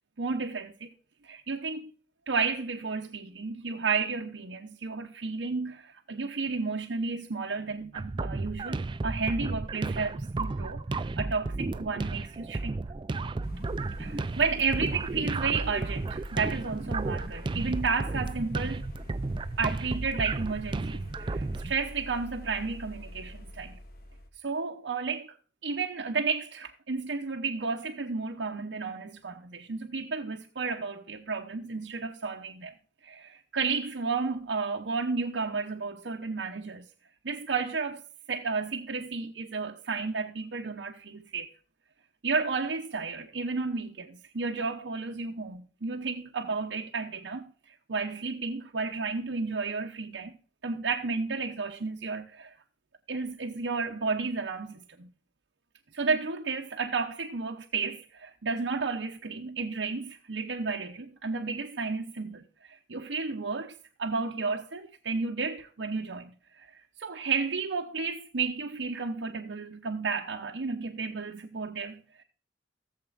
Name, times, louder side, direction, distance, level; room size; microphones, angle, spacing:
voice 1, 0.2-0.9 1.2-1.9 2.3-12.8 14.0-18.8 19.6-23.8 24.4-25.4 25.6-32.7 33.0-36.9 37.2-38.0 38.3-41.5 42.2-50.3 50.6-52.5 53.1-55.1 55.9-63.7 64.0-72.2, right 4 dB, 85° right, 0.8 m, -32 dB
sound 1, 7.9-21.7, right 3 dB, 25° right, 0.4 m, -33 dB
sound 2, 13.4-24.3, equal, 55° left, 1.2 m, -44 dB
17.0 x 7.4 x 2.5 m
head